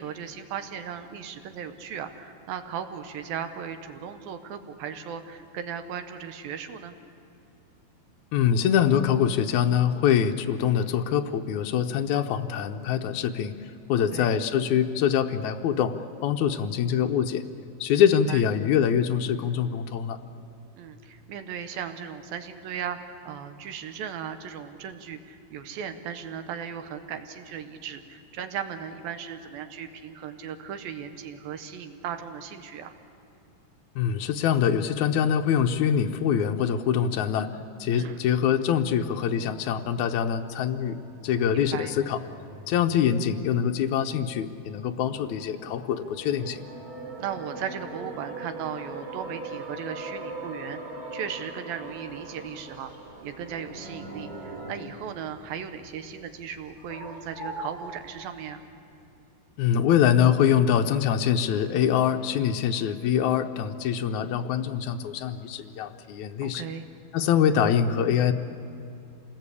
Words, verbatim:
和这个新发现，让历史更加有趣啊。那考古学家会主动做科普，还是说更加关注这个学术呢？嗯，现在很多考古学家呢会主动的做科普，比如说参加访谈、拍短视频，或者在对，社区社交平台互动，帮助澄清这个误解。学界整明白。体啊也越来越重视公众沟通了。嗯，面对像这种三星堆啊、呃巨石阵啊这种证据有限，但是呢大家又很感兴趣的遗址，专家们呢一般是怎么样去平衡这个科学严谨和吸引大众的兴趣啊？嗯，是这样的，有些专家呢会用虚拟复原或者互动展览，结结合证据和合理想象，让大家呢参与这个历史的明白。思考，这样既严谨又能够激发兴趣，也能够帮助理解考古的不确定性。那我在这个博物馆看到有多媒体和这个虚拟复原，确实更加容易理解历史哈，也更加有吸引力。那以后呢，还有哪些新的技术会用在这个考古展示上面啊？嗯，未来呢会用到增强现实 A R、虚拟现实 V R 等技术呢，让观众像走向遗址一样体验历史。OK，那三维打印和 A I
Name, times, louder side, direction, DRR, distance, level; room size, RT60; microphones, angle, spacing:
voice 1, 0.0-6.9 14.1-14.3 18.3-18.4 20.8-32.9 37.9-38.2 41.5-41.9 47.2-50.8 51.1-52.9 53.2-58.6 66.4-66.9, right 8 dB, 75° right, 8 dB, 2.8 m, -37 dB
voice 2, 8.3-15.9 16.2-17.4 17.8-20.2 33.9-37.5 37.8-41.0 41.2-42.2 42.7-46.6 59.6-66.7 67.1-68.3, left 8 dB, 90° left, 5 dB, 1.6 m, -24 dB
sound 1, 38.1-54.8, right 2 dB, 25° right, 3.4 m, -42 dB
sound 2, 51.8-58.4, equal, 20° left, 6.1 m, -46 dB
27.5 x 19.5 x 8.3 m, 2.7 s
omnidirectional pair, 4.4 m